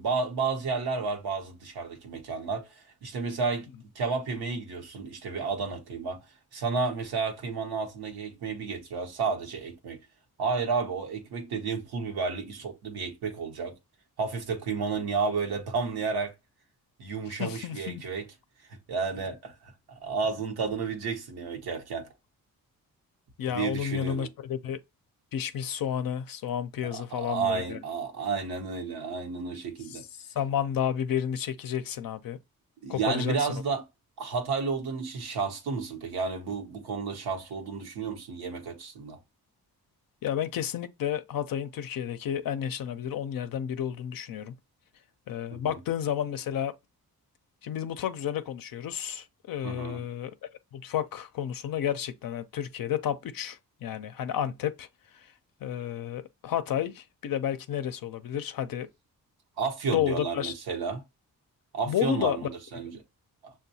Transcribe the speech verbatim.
Ba- bazı yerler var, bazı dışarıdaki mekanlar. İşte mesela kebap yemeye gidiyorsun, işte bir Adana kıyma. Sana mesela kıymanın altındaki ekmeği bir getiriyor, sadece ekmek. Hayır abi, o ekmek dediğin pul biberli, isotlu bir ekmek olacak. Hafif de kıymanın yağı böyle damlayarak yumuşamış bir ekmek. Yani ağzının tadını bileceksin yemek yerken Ya diye onun yanına düşünüyorum. şöyle bir pişmiş soğanı, soğan piyazı falan Aynen, böyle. aynen öyle, aynen o şekilde. Samandağ biberini çekeceksin abi. Yani Koparacaksın biraz onu. da Hataylı olduğun için şanslı mısın peki? Yani bu bu konuda şanslı olduğunu düşünüyor musun yemek açısından? Ya ben kesinlikle Hatay'ın Türkiye'deki en yaşanabilir on yerden biri olduğunu düşünüyorum. Hı Ee, hı. baktığın zaman mesela şimdi biz mutfak üzerine konuşuyoruz. Ee, Hı hı. evet, mutfak konusunda gerçekten yani Türkiye'de top üç. Yani hani Antep, e, Hatay, bir de belki neresi olabilir? Hadi Afyon doğuda diyorlar baş... mesela. Afyon Bolu var da mıdır bence olabilir. sence?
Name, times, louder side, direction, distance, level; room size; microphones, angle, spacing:
voice 1, 0.0-3.7 3.9-6.2 6.5-10.0 10.4-13.8 14.2-16.3 17.0-18.3 18.9-22.1 23.5-24.3 26.9-30.0 32.8-33.8 34.2-39.2 45.6-45.7 49.6-50.0 59.6-61.0 61.7-62.9 63.4-63.5, right 4 dB, 90° right, 0.8 m, -31 dB
voice 2, 17.3-18.0 23.4-24.8 25.3-27.8 29.8-32.4 32.9-33.5 40.2-44.5 45.3-46.7 47.6-50.3 50.7-54.9 55.1-55.3 55.6-58.9 59.9-60.5 61.9-62.5 62.9-63.0, left 9 dB, 65° left, 0.5 m, -31 dB
6.0 x 2.2 x 2.7 m
cardioid pair, 90°, 37 cm